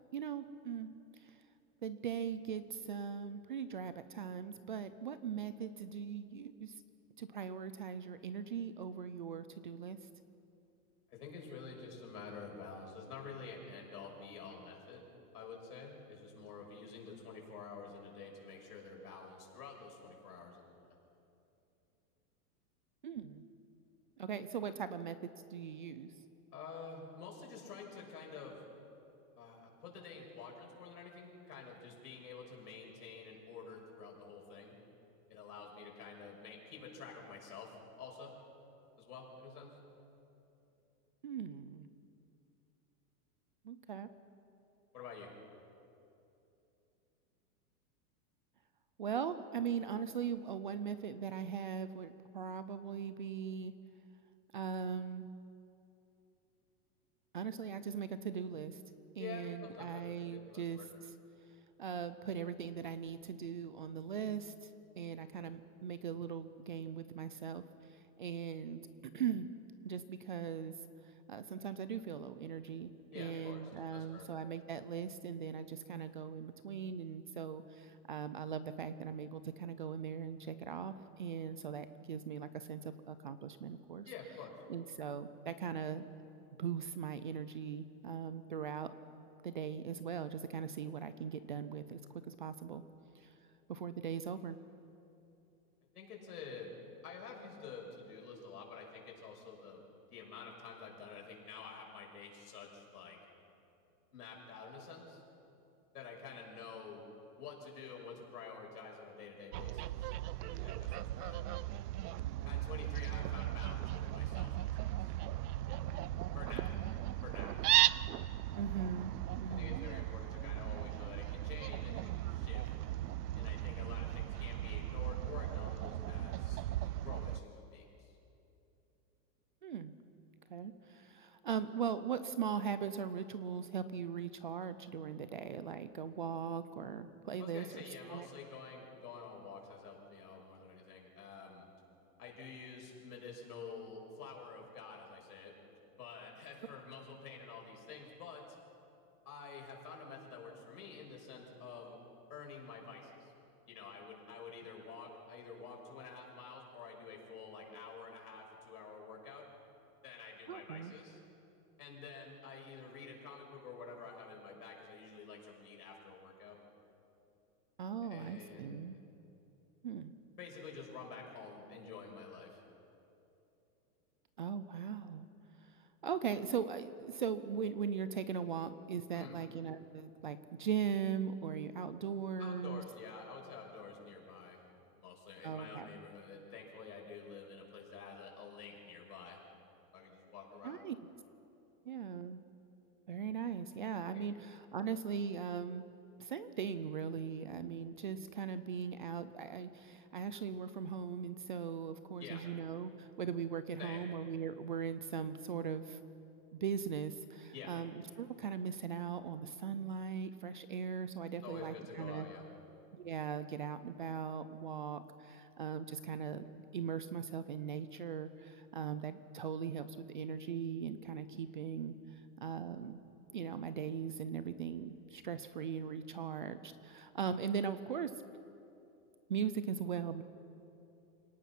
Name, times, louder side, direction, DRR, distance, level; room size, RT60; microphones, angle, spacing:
voice 1, 0.1-0.9 1.2-1.3 1.8-6.7 7.2-10.0 23.0-23.4 24.2-25.2 25.5-26.1 41.2-41.9 43.6-44.1 49.0-53.7 54.5-55.3 57.3-58.8 59.2-60.8 61.8-64.7 65.0-67.6 67.9-68.8 69.1-69.5 69.8-70.7 71.3-72.9 73.1-84.0 84.7-86.1 86.6-88.9 89.4-92.0 92.3-92.8 93.2-93.3 93.7-94.6 116.7-116.9 118.6-119.8 129.6-129.9 130.5-137.8 138.1-138.3 160.5-160.9 167.8-169.0 169.8-170.1 174.4-175.3 176.0-182.8 185.4-185.9 190.6-191.1 191.9-192.4 193.1-195.8 196.2-206.0 206.5-212.3 212.9-216.4 216.7-223.0 223.3-228.1 229.3-230.2, right 7 dB, 35° right, 13 dB, 0.4 m, -40 dB
voice 2, 11.1-15.0 15.3-21.0 26.5-28.6 29.4-34.7 35.3-37.7 38.0-38.3 38.9-39.7 44.9-45.3 59.2-60.9 73.1-74.5 84.0-84.6 95.9-96.7 97.0-99.8 100.1-103.2 104.1-105.2 105.9-107.0 107.4-110.1 110.6-111.4 112.5-115.1 116.3-116.8 117.2-117.7 119.5-122.7 123.3-128.1 137.4-141.7 142.2-145.5 145.9-148.6 149.2-152.0 152.3-153.3 153.7-159.4 160.0-161.2 161.8-166.6 168.0-169.0 170.4-172.6 179.1-179.4 182.4-184.6 184.9-189.4 189.9-190.8 194.1-194.3 202.2-202.4 203.8-204.0 207.5-207.7 211.4-212.5, left 5 dB, 85° left, -1 dB, 6.6 m, -49 dB
Fowl, 109.5-127.4, right 15 dB, 90° right, 0.6 m, -37 dB
28.5 x 18.5 x 6.0 m, 2.8 s
supercardioid pair, 180°, 46 cm